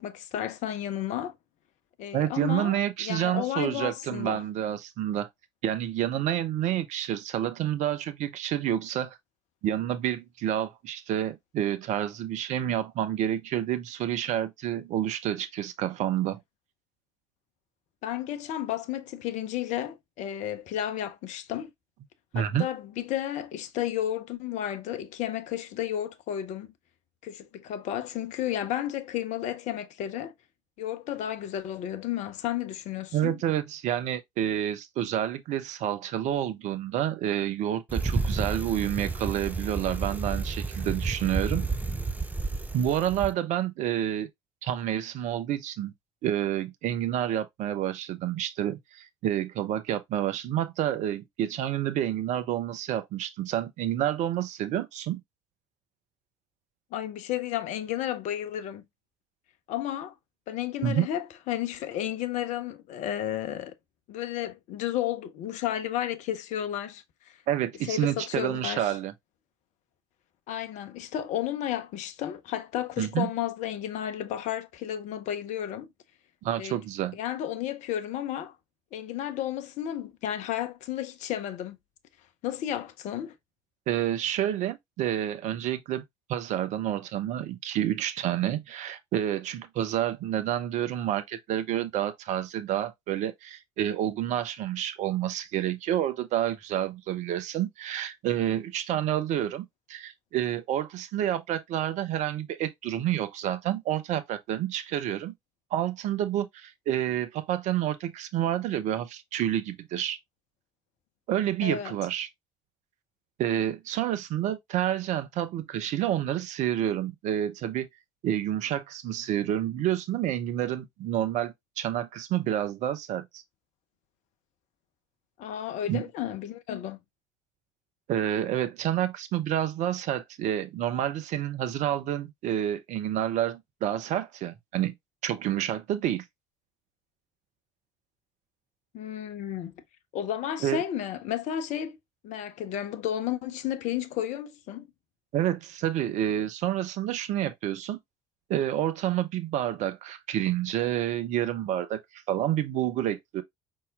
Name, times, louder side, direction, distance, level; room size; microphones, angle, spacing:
voice 1, 0.0-1.3 2.0-4.4 18.0-21.7 22.3-26.7 27.2-30.3 30.8-33.4 56.9-58.8 59.7-60.1 60.5-63.7 64.1-67.4 67.8-69.0 70.5-75.9 76.6-76.8 77.1-78.6 78.9-81.8 82.4-83.3 111.6-111.9 125.4-127.0 138.9-139.7 140.1-142.0 142.2-144.9, left 11 dB, 55° left, 0.7 m, -32 dB
voice 2, 2.1-5.3 5.6-9.2 9.6-16.4 22.3-22.6 33.1-41.7 42.7-44.3 44.6-45.9 46.2-55.2 60.8-61.1 67.5-69.1 73.0-73.3 76.4-77.2 83.9-86.0 86.3-105.3 105.7-110.2 111.3-112.3 113.4-117.9 118.2-123.4 125.9-126.1 128.1-134.9 135.2-136.2 140.6-140.8 145.3-148.0 148.5-153.4, right 11 dB, 55° right, 0.7 m, -29 dB
Bicycle, 37.9-43.3, right 3 dB, 10° right, 0.6 m, -31 dB
5.5 x 3.8 x 2.4 m
figure-of-eight pair, 55°, 15 cm